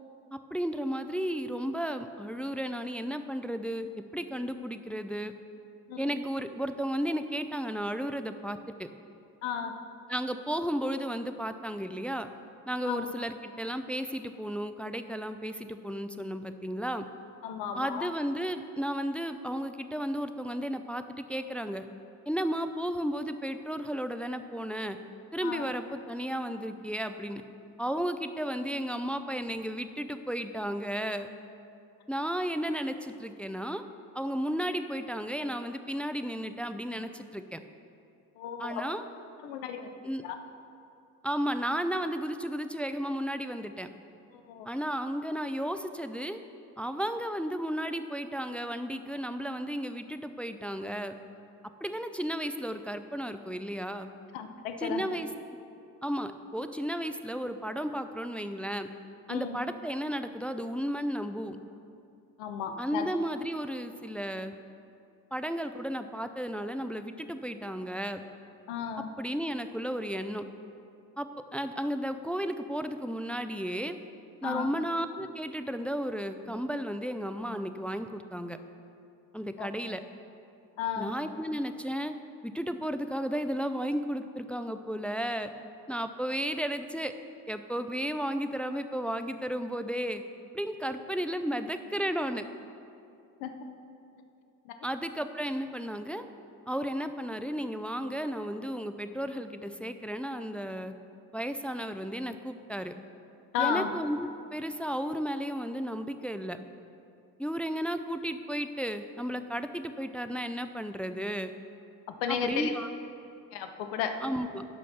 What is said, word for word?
அப்படின்ற மாதிரி ரொம்ப அழுறேன் நானு. என்ன பண்றது? எப்படி கண்டுபிடிக்கிறது? எனக்கு ம். ஒரு ஒருத்தவங்க வந்து என்ன கேட்டாங்க நான் அழுவுறத பார்த்துட்டு. ஆ. நாங்க போகும்பொழுது வந்து பார்த்தாங்க இல்லையா? நாங்க ஒரு ஆமா. சிலர் கிட்டலாம் பேசிட்டு போணும். கடைக்கெல்லாம் பேசிட்டு போணும்னு சொன்னேன் பார்த்தீங்களா? ஆமாமா. அது வந்து நான் வந்து அவங்க கிட்ட வந்து ஒருத்தவங்க வந்து என்ன பார்த்துட்டு கேட்குறாங்க. "என்னம்மா போகும்போது பெற்றோர்களோட தானே போன? ஆ. திரும்பி வரப்போ தனியா வந்திருக்கியே?" அப்படின்னு. அவங்க கிட்ட வந்து எங்க அம்மா, அப்பா என்ன இங்க விட்டுட்டு போயிட்டாங்க. நான் என்ன நெனச்சுட்டு இருக்கேன்னா, அவங்க முன்னாடி போயிட்டாங்க. நான் வந்து பின்னாடி நின்னுட்டேன் அப்படின்னு நெனச்சுட்டு இருக்கேன். ஓ! ஆனா, அப்ப முன்னாடி ம் வந்துட்டீங்களா? ஆமா. நான் தான் வந்து குதிச்சு, குதிச்சு வேகமா முன்னாடி வந்துட்டேன். ஓ! ஆனா, அங்க நான் யோசிச்சது, அவங்க வந்து முன்னாடி போயிட்டாங்க வண்டிக்கு. நம்மள வந்து இங்க விட்டுட்டு போயிட்டாங்க. அப்படித்தானே சின்ன வயசுல ஒரு கற்பனை இருக்கும் இல்லையா? கரெக்ட்டு சின்ன தாங்க. வயசு ஆமா. இப்போ சின்ன வயசுல ஒரு படம் பார்க்குறோம்னு வைங்களேன், அந்த ம். படத்துல என்ன நடக்குதோ அது உண்மைன்னு நம்புவோம். ஆமா. அந்த நல் மாதிரி ஒரு சில படங்கள் கூட நான் பார்த்ததுனால, நம்மள விட்டுட்டு போயிட்டாங்க ஆ. அப்படின்னு எனக்குள்ள ஒரு எண்ணம். அப்போ அ அங்க அந்த கோவிலுக்கு போறதுக்கு முன்னாடியே, ஆ. நான் ரொம்ப நாளா கேட்டுட்டு இருந்த ஒரு கம்பல் வந்து எங்க அம்மா அன்னைக்கு வாங்கி குடுத்தாங்க, அந்த கடையில. ஆ. நான் என்ன நெனச்சேன், விட்டுட்டு போறதுக்காக தான் இதெல்லாம் வாங்கி குடுத்துருக்காங்க போல. நான் அப்பவே நெனச்சேன், எப்பவுமே வாங்கி தராம இப்ப வாங்கி தரும்போதே, அப்படின்னு கற்பனையில மெதக்குறேன் நானு. அதுக்கப்புறம் என்ன பண்ணாங்க, அவரு என்ன பண்ணாரு, "நீங்க வாங்க, நான் வந்து உங்க பெற்றோர்கள் கிட்ட சேர்க்கிறேன்னு" அந்த வயசானவர் வந்து என்ன கூப்ட்டாரு. ஆ. எனக்கு வந்து பெருசா அவரு மேலயும் வந்து நம்பிக்கை இல்ல. இவரு எங்கனா கூட்டிட்டு போயிட்டு, நம்மள கடத்திட்டு போயிட்டாருன்னா என்ன பண்றது? அப்ப நீங்க அப்படின்னு தெளிவா அப்ப கூட. ஆமா.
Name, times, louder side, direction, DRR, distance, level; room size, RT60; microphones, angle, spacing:
voice 1, 0.5-5.3 6.0-8.9 10.1-12.3 12.7-17.0 17.7-21.9 22.3-25.0 25.3-27.4 27.8-31.3 32.1-33.8 34.1-37.6 38.6-39.0 40.1-40.2 41.2-43.9 44.7-46.4 46.8-51.1 51.8-54.1 54.8-55.3 56.0-58.9 59.3-61.6 62.8-64.5 65.3-68.2 69.2-70.4 71.2-71.3 71.5-73.9 74.4-78.6 79.3-80.0 81.0-82.1 82.4-85.5 85.9-87.1 87.5-90.2 90.5-92.5 94.8-96.3 96.7-100.9 101.3-102.9 103.6-106.6 107.4-111.5 112.3-112.9 114.2-114.7, equal, 5° left, 9 dB, 0.5 m, -33 dB
voice 2, 9.4-9.8 12.9-13.1 17.4-18.1 25.4-25.7 38.4-38.9 39.4-40.4 44.3-44.7 54.3-55.0 59.3-59.6 62.4-63.1 68.7-69.1 74.4-74.7 79.6-79.7 80.8-81.1 93.4-93.5 94.6-94.7 103.5-103.9 112.1-112.7 113.5-114.2, left 7 dB, 80° left, 7 dB, 0.8 m, -34 dB
12.0 x 5.1 x 5.9 m, 2.6 s
hypercardioid pair, 45°, 47 cm